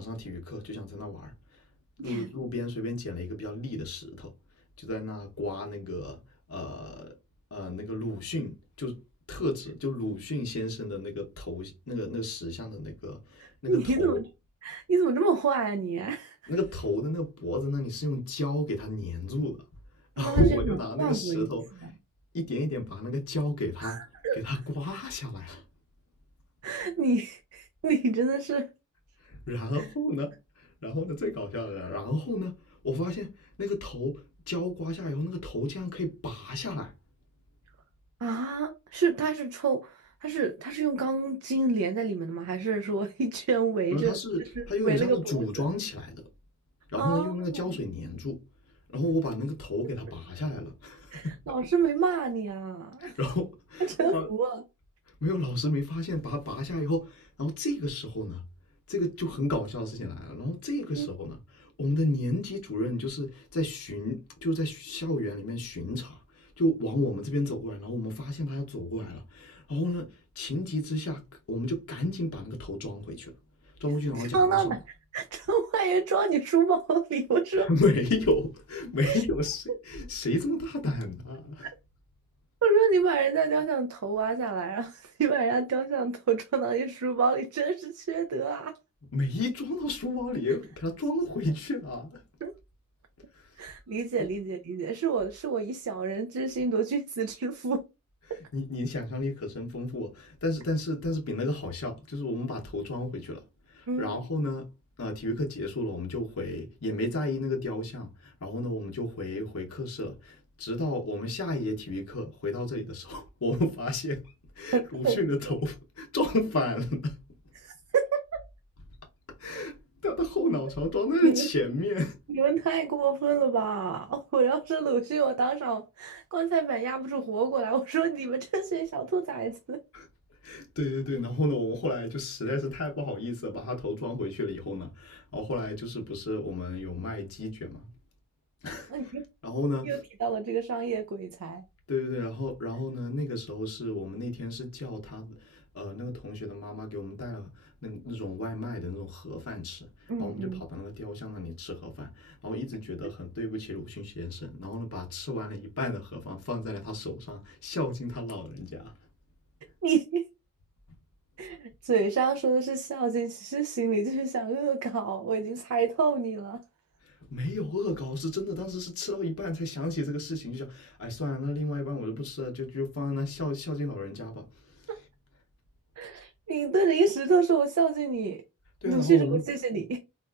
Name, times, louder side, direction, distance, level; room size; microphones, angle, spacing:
voice 1, 0.0-1.6 2.0-4.3 4.8-6.2 6.5-7.1 7.5-9.0 9.3-14.2 16.5-19.6 20.2-21.9 22.3-24.0 24.4-25.6 29.2-32.6 32.8-36.9 43.9-46.2 46.9-48.4 48.9-51.4 53.0-54.3 55.2-58.4 58.9-71.2 71.5-73.3 73.8-74.7 77.6-81.7 89.1-92.2 93.3-93.5 98.3-103.4 103.7-104.7 105.0-117.2 119.4-119.7 120.0-122.2 129.9-130.1 130.4-137.9 138.6-139.1 139.4-140.0 141.9-158.9 167.0-174.9 178.8-179.4, left 1 dB, 75° left, 0.7 m, -32 dB
voice 2, 13.7-14.2 14.6-16.3 20.2-21.5 21.8-21.9 23.8-24.4 26.6-28.7 29.7-29.8 38.2-44.2 44.6-45.6 47.0-47.6 51.1-53.1 53.9-54.6 61.0-61.1 74.2-74.8 75.1-77.7 79.0-79.2 82.6-88.7 92.4-92.5 93.6-97.8 103.9-104.2 114.7-115.2 117.6-118.4 121.2-121.5 122.3-129.8 138.9-139.2 139.8-141.6 150.1-150.6 159.8-160.2 161.4-166.6 174.9-175.0 176.0-178.4 178.9-180.0, right 5 dB, 80° right, 0.4 m, -27 dB
4.0 x 2.3 x 2.3 m
head